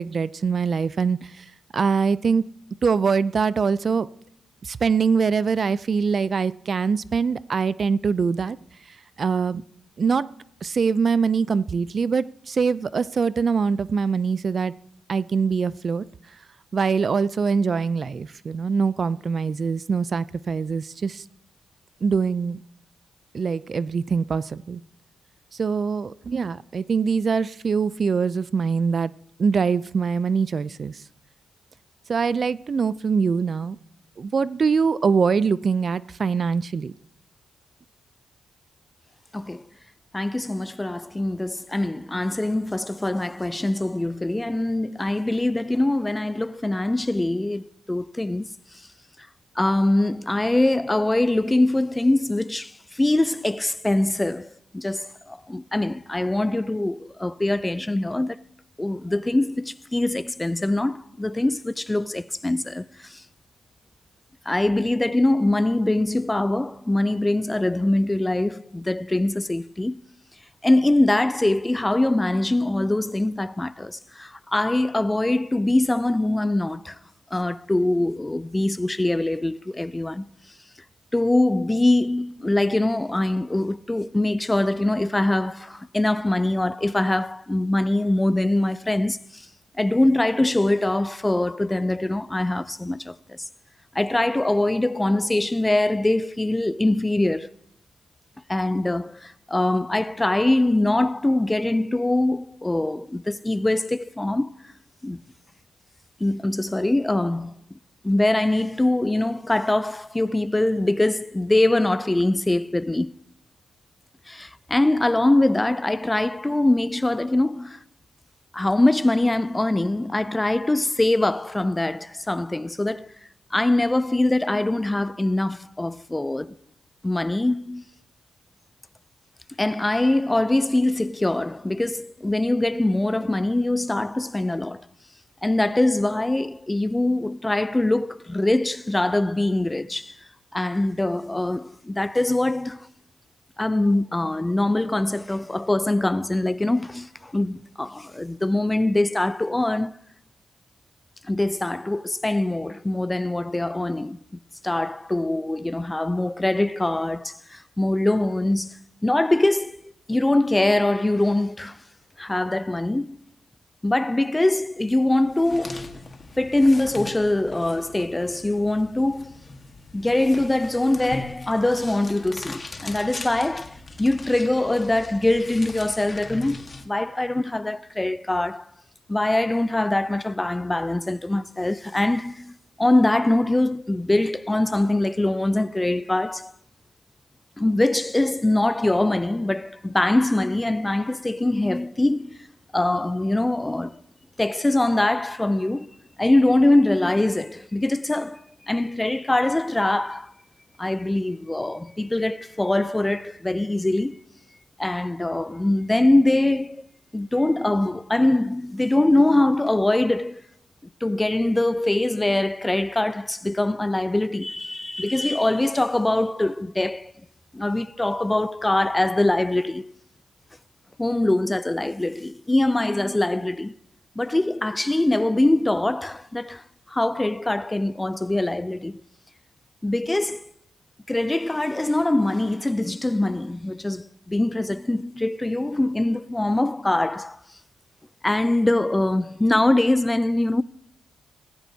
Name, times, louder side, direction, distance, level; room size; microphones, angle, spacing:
voice 1, 0.0-1.4 1.7-2.5 2.8-4.1 4.6-8.6 9.2-9.6 10.0-10.3 10.6-14.7 15.1-16.0 16.7-21.2 22.0-22.6 23.3-24.8 25.6-29.1 29.4-30.9 32.1-33.8 34.2-36.9, right 5 dB, 55° right, 0.4 m, -23 dB
voice 2, 39.3-39.7 40.1-48.5 49.6-58.4 58.8-63.2 64.5-70.0 70.6-77.0 77.3-80.3 81.1-89.5 89.8-93.4 93.9-97.5 98.5-104.5 105.0-105.2 106.2-107.8 108.0-113.1 114.3-117.8 118.5-123.1 123.5-126.6 127.0-127.8 129.6-134.9 135.4-140.2 140.5-142.9 143.6-150.0 151.3-154.2 154.6-159.8 160.1-161.8 162.2-163.2 163.8-166.0 166.4-169.3 169.9-178.7 179.1-186.5 187.6-192.4 192.7-194.0 194.4-198.4 198.7-200.3 200.8-204.2 204.8-206.8 207.1-210.4 211.0-217.1 217.5-219.9 221.0-223.7 224.2-229.0 229.8-230.5 231.1-237.4 238.2-240.6, left 2 dB, 15° left, 0.4 m, -23 dB
sound 1, 165.1-176.8, left 3 dB, 35° left, 1.5 m, -40 dB
17.0 x 15.5 x 2.8 m
cardioid pair, 60°, 0 cm